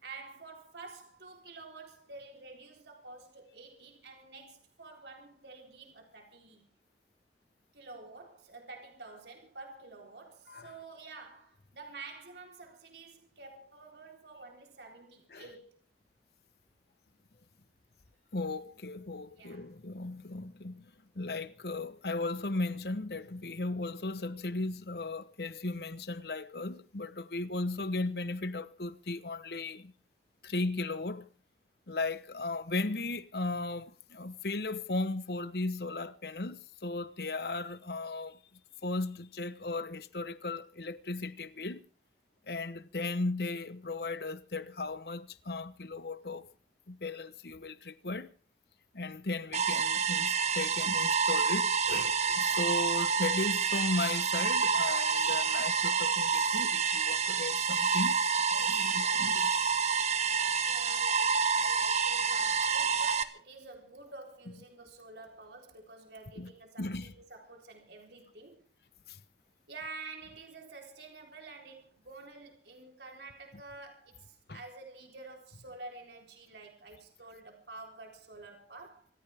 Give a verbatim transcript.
and for first two kilowatts they'll reduce the cost to eighteen, and next for one they'll give a thirty kilowatts, uh, thirty thousand per kilowatts. So yeah, the maximum subsidy is capable for only seventy-eight. Okay, okay, Yeah. okay, okay, okay. Like uh, I also mentioned that we have also subsidies, uh, as you mentioned, like us, but we also get benefit up to the only three kilowatt. Like uh, when we uh, fill a form for the solar panels, so they are uh, first check our historical electricity bill, and then they provide us that how much uh, kilowatt of panels you will require, and then we can ins- they can install it. So that is from my side, and uh, nice to talking with you. If you want to add something, uh, you can do. Yeah, like I like to conclude that it is a good of using the solar powers because we are getting the subsidy supports and everything. Yeah, and it is a sustainable and it gonna in Karnataka. It's as a leader of solar energy, like I told, the Pavgad Solar Park.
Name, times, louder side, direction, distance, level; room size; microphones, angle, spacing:
voice 1, 0.0-6.7 7.7-15.8 19.3-19.8 60.6-68.7 69.7-79.1, right 3 dB, 75° right, 3.9 m, -49 dB
voice 2, 18.3-20.9 21.1-29.9 30.4-31.3 31.9-38.4 38.8-41.8 42.5-46.5 46.9-48.3 48.9-58.2 58.5-59.5 66.4-66.5 66.8-67.1 69.1-69.2 74.5-74.6, left 2 dB, 65° left, 1.1 m, -36 dB
sound 1, 49.5-63.2, right 5 dB, 40° right, 1.3 m, -28 dB
26.5 x 15.0 x 3.6 m
head